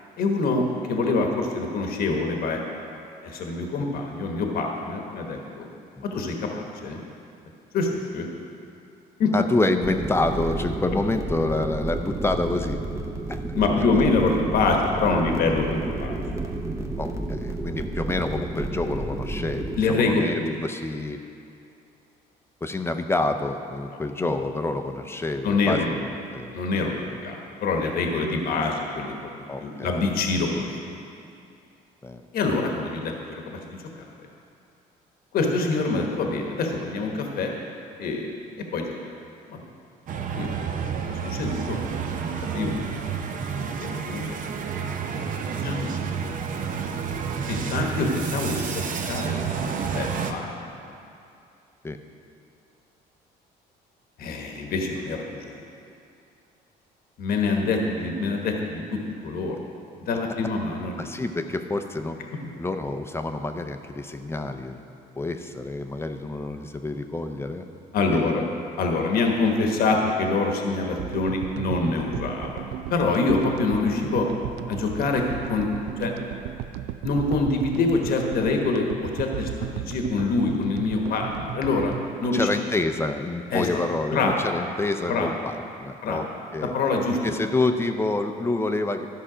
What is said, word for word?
E uno che voleva forse lo conoscevo, voleva essere il mio compagno, il mio partner, mi ha detto: "Ma tu sei capace?" "Sì, sì, sì." Ah, tu hai inventato, cioè in quel momento l'ha l'ha l'hai buttata così. Ma più o meno ero capace, però a un livello più basso. Okay, quindi più o meno comunque il gioco lo conoscevi, Le diciamo non regole eri così così navigato in quel gioco, però lo conoscevi, le non ero basi le conoscevi. non ero navigato, però le regole di base, quelle proprio più l'A Okay, B C lo conoscevo. bene. E allora quando gli ho detto che ero capace di giocare, questo signore m'ha detto: "Va bene, adesso prendiamo un caffè e e poi giochiamo." Va bene. Io mi sono seduto, io istante io pensavo di sofficare il caffè. Sì, Eh, invece non era così. Me ne han detti me ne han detti di tutti i colori, dalla prima mano ma sì, all'ultima. perché forse no loro usavano magari anche dei segnali, può essere che magari tu non li sapevi cogliere? Allora allora, mi han confessato che loro segnalazioni non ne usavano, però io proprio non riuscivo a giocare con cioè, non condividevo certe regole o certe strategie con lui, con il mio partner, allora Non non c'era riuscivo. intesa, in poche Esa parole, non bravo, c'era intesa col bravo, partner. bravo, la Okay. parola giusta Perché è se tu tipo lui voleva che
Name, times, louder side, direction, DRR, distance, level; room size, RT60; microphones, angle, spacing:
voice 1, 0.2-2.6 3.2-5.7 6.1-7.0 7.7-8.3 9.2-9.3 13.5-16.2 19.8-20.2 23.9-24.3 25.4-25.9 26.5-29.3 29.6-30.9 32.3-34.1 35.3-37.5 38.0-38.3 38.7-38.9 39.5-39.6 40.3-40.5 41.1-43.3 43.8-44.4 45.6-46.1 47.5-50.6 50.9-51.0 54.2-55.6 57.2-59.6 60.0-61.2 67.9-68.5 68.8-74.3 74.7-75.7 76.0-76.1 77.0-81.9 82.2-82.5 83.5-83.7 84.1-84.4 85.1-85.3 86.0-86.2 86.6-87.3, left 3 dB, 65° left, 2 dB, 1.1 m, -25 dB
voice 2, 9.3-12.8 13.3-13.4 13.9-14.0 17.0-21.2 22.6-26.6 27.1-27.2 29.5-30.1 32.0-32.2 51.8-52.0 61.0-62.2 62.6-64.8 65.2-67.7 68.1-68.4 82.3-85.3 85.8-86.2 86.5-86.7 87.2-89.1, left 2 dB, 15° left, 6 dB, 0.5 m, -27 dB
sound 1, 9.8-19.8, right 2 dB, 15° right, 0.8 m, -31 dB
sound 2, 40.1-50.3, right 6 dB, 50° right, 0.7 m, -30 dB
sound 3, 71.0-83.3, right 11 dB, 80° right, 0.4 m, -35 dB
12.5 x 5.6 x 5.0 m, 2.6 s
cardioid pair, 110°, 17 cm